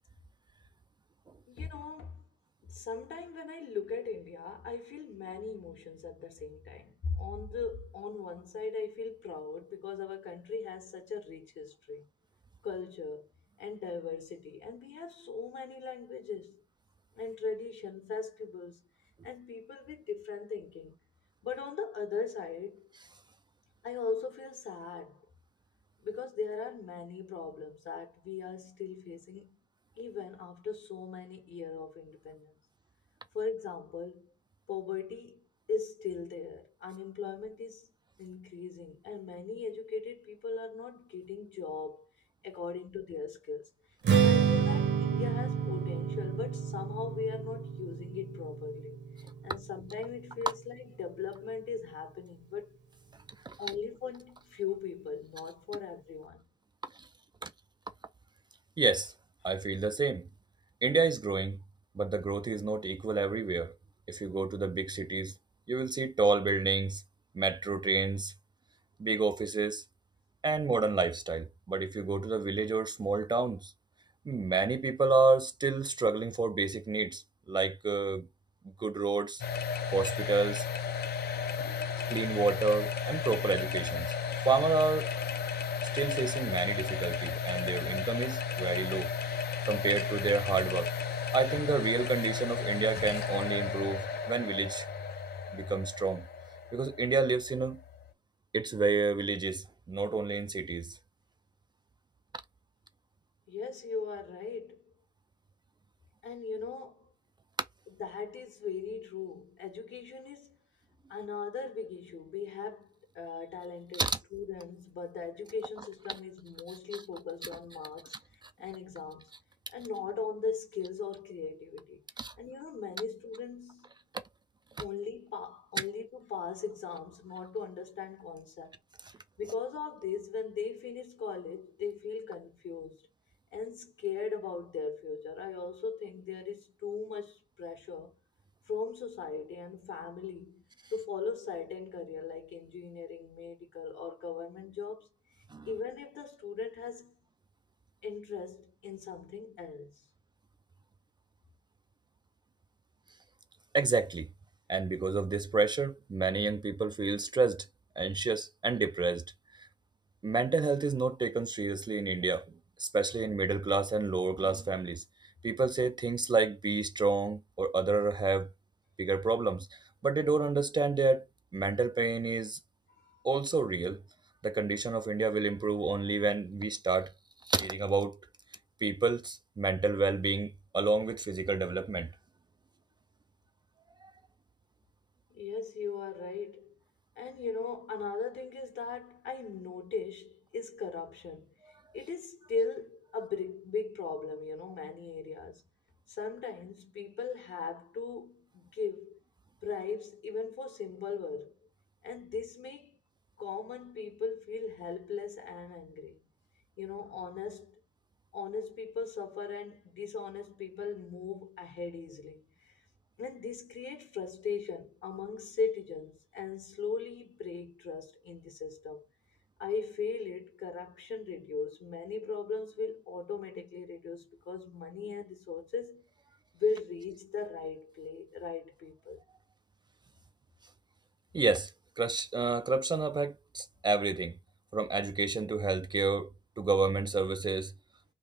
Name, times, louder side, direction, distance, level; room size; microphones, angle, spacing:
voice 1, 1.5-2.2 2.6-12.0 12.6-13.3 13.6-16.6 17.1-18.8 19.2-20.9 21.4-22.9 23.8-25.2 26.0-29.6 29.9-32.6 33.3-34.3 34.7-37.9 38.2-42.1 42.4-43.7 44.1-52.8 53.6-56.4 103.5-104.8 106.2-107.1 107.9-110.6 111.1-112.9 113.1-114.0 114.3-118.2 118.6-119.3 119.7-122.0 122.4-123.9 124.8-128.8 129.4-133.1 133.5-138.1 138.7-140.6 140.9-145.1 145.7-147.2 148.0-150.0 173.0-173.2 185.3-186.7 187.2-195.6 196.1-199.2 199.6-201.5 202.0-203.0 203.4-206.3 206.8-207.8 208.3-212.7 213.2-219.1 219.6-226.1 226.5-229.2, left 5 dB, 70° left, 1.5 m, -39 dB
Strum, 44.0-50.3, right 7 dB, 60° right, 1.1 m, -30 dB
voice 2, 58.8-59.1 59.4-60.3 60.8-61.6 62.0-63.7 64.1-65.3 65.7-67.0 67.3-68.3 69.0-69.8 70.4-73.7 74.3-77.2 77.5-78.3 78.8-79.4 79.9-80.6 82.1-84.2 84.4-85.1 85.9-89.1 89.7-90.9 91.3-94.9 95.5-96.3 96.7-97.8 98.5-101.0 113.9-114.2 116.9-117.0 118.1-118.2 122.2-122.3 145.5-145.7 153.7-154.3 154.7-157.7 158.0-159.2 159.6-159.7 160.2-162.5 162.8-165.0 165.4-168.5 169.0-171.2 171.5-172.6 173.2-174.0 174.4-177.1 177.4-178.2 178.8-182.1 184.0-184.1 231.3-231.7 232.0-234.4 234.7-237.7, right 4 dB, 20° right, 0.3 m, -30 dB
sound 1, 79.4-98.1, left 6 dB, 55° left, 0.6 m, -34 dB
3.5 x 2.4 x 3.4 m
cardioid pair, 90°, 20 cm